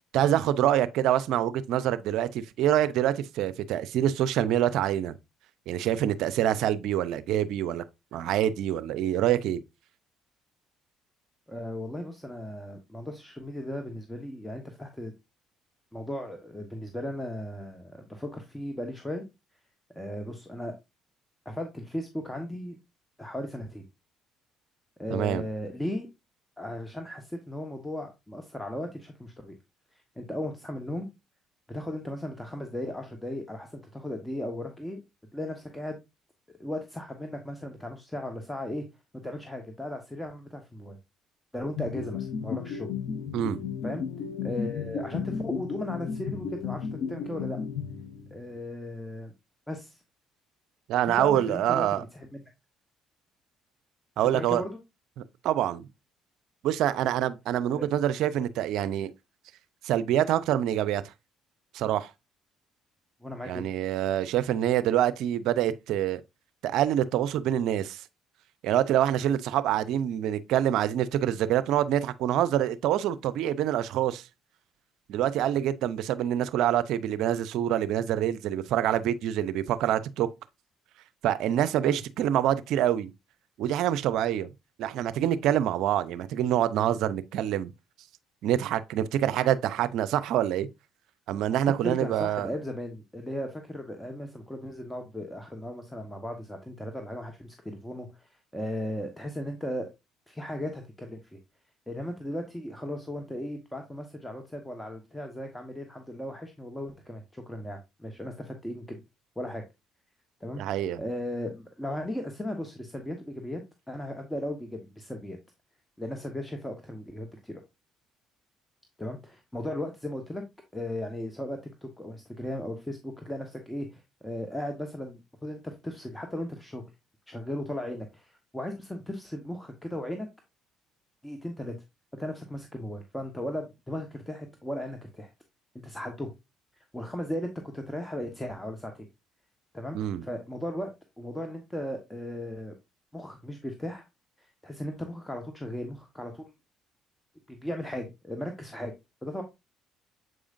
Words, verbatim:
كنت عايز اخد رايك كده واسمع وجهة نظرك دلوقتي في ايه رايك دلوقتي في في تاثير السوشيال ميديا دلوقتي علينا. يعني شايف ان تاثيرها سلبي ولا ايجابي ولا عادي ولا ايه رايك ايه؟ أه والله بص انا موضوع السوشيال ميديا ده بالنسبه لي، يعني انت فتحت موضوع بالنسبه لي انا بفكر فيه بقالي شويه. أه بص انا قفلت الفيسبوك عندي حوالي سنتين. تمام. أه ليه؟ علشان حسيت ان هو موضوع مأثر على وقتي بشكل مش طبيعي. انت اول ما تصحى من النوم بتاخد انت مثلا بتاع خمس دقايق عشر دقايق على حسب انت بتاخد قد ايه او وراك ايه، بتلاقي نفسك قاعد وقت اتسحب منك مثلا بتاع نص ساعه ولا ساعه، ايه ما بتعملش حاجه، انت قاعد على السرير عمال بتاع في الموبايل. ده لو انت اجازه مثلا ما وراكش شغل، امم. فاهم؟ آه عشان تفوق وتقوم من على السرير وكده، ما اعرفش انت بتعمل كده ولا لا. آه بس لا انا فجاه اول بتلاقي كل وقتك اه بيتسحب منك. انت هقول لك بتعمل كده اول. برضو؟ طبعا. بص انا انا انا أنا من وجهة نظري شايف ان الت- يعني سلبياتها اكتر من ايجابياتها بصراحة. وانا معاك جدا. يعني آه، شايف ان هي دلوقتي بدأت آه، تقلل التواصل بين الناس. يعني دلوقتي لو احنا شلة صحاب قاعدين بنتكلم عايزين نفتكر الذكريات ونقعد نضحك ونهزر، التواصل الطبيعي بين الاشخاص دلوقتي قل جدا بسبب ان الناس كلها على واتساب، اللي بينزل صورة، اللي بينزل ريلز، اللي بيتفرج على فيديوز، اللي بيفكر على تيك توك. فالناس ما بقتش تتكلم مع بعض كتير قوي، ودي حاجة مش طبيعية. لا احنا محتاجين نتكلم مع بعض، يعني محتاجين نقعد نهزر نتكلم نضحك نفتكر حاجة تضحكنا، صح ولا ايه؟ اما ان احنا كلنا وترجع صح نبقى. لايام زمان، اللي هي فاكر ايام مثلا كنا بننزل نقعد باخر النهار مثلا مع بعض ساعتين ثلاثه ولا حاجه، ما حدش بيمسك تليفونه. آه تحس ان انت في حاجات هتتكلم فيها. انما انت دلوقتي خلاص، هو انت ايه، تبعت له مسج على الواتساب ولا على البتاع، ازيك عامل ايه الحمد لله وحشني والله وانت كمان شكرا يعني ماشي، انا استفدت ايه من كده؟ ولا حاجه. دي تمام. حقيقة. آه لو هنيجي نقسمها بص للسلبيات والايجابيات، انا هبدا الاول بإيجابي- بالسلبيات، لان السلبيات شايفها اكتر من الايجابيات بكتير أوي. تمام. موضوع الوقت زي ما قلت لك، آه، يعني سواء بقى تيك توك او انستجرام او الفيسبوك، تلاقي نفسك ايه، آه، قاعد مثلا المفروض انت بتفصل، حتى لو انت في الشغل شغال وطالع عينك وعايز مثلا تفصل مخك كده وعينك دقيقتين ثلاثه، هتلاقي نفسك ماسك الموبايل، فانت ولا دماغك ارتاحت ولا عينك ارتاحت، انت سحلتهم، والخمس دقايق اللي انت كنت تريحها بقت ساعه ولا ساعتين. تمام. امم. فموضوع الوقت وموضوع ان انت آه، مخك مش بيرتاح، تحس ان انت مخك على طول شغال، مخك على طول بي- بيعمل حاجه، مركز في حاجه، فده طبعا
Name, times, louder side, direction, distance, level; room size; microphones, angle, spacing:
voice 1, 0.1-5.2 5.7-7.8 8.1-9.6 25.1-25.4 43.3-43.6 50.9-52.0 54.2-54.6 55.4-55.8 56.6-59.1 59.8-61.0 61.7-62.1 63.5-66.2 66.6-68.0 68.6-74.2 75.1-80.3 81.2-83.1 83.6-84.5 84.8-87.7 88.4-90.7 91.3-92.5 110.6-111.0 139.9-140.2, right 11 dB, 70° right, 0.5 m, -26 dB
voice 2, 11.5-15.1 15.9-19.2 19.9-20.7 21.4-22.8 23.2-23.8 25.0-26.1 26.6-29.6 29.9-31.1 31.7-35.0 35.3-36.0 36.6-38.9 39.2-41.0 41.5-42.9 43.8-44.0 44.4-47.6 48.3-49.3 49.7-50.0 51.0-52.4 54.3-54.7 57.7-57.9 63.2-63.6 81.8-82.0 91.5-99.9 100.3-101.4 101.9-108.8 109.4-109.6 110.4-113.6 113.9-115.4 116.0-117.6 119.0-120.4 120.7-126.8 127.3-130.3 131.2-131.8 132.1-135.3 135.8-136.3 136.9-139.1 139.7-140.0 140.2-142.7 143.1-144.0 144.4-146.5 147.5-148.9 149.2-149.4, left 1 dB, 10° left, 1.2 m, -36 dB
sound 1, 41.8-48.5, left 6 dB, 75° left, 0.9 m, -34 dB
7.7 x 4.9 x 2.5 m
hypercardioid pair, 55°, 0 cm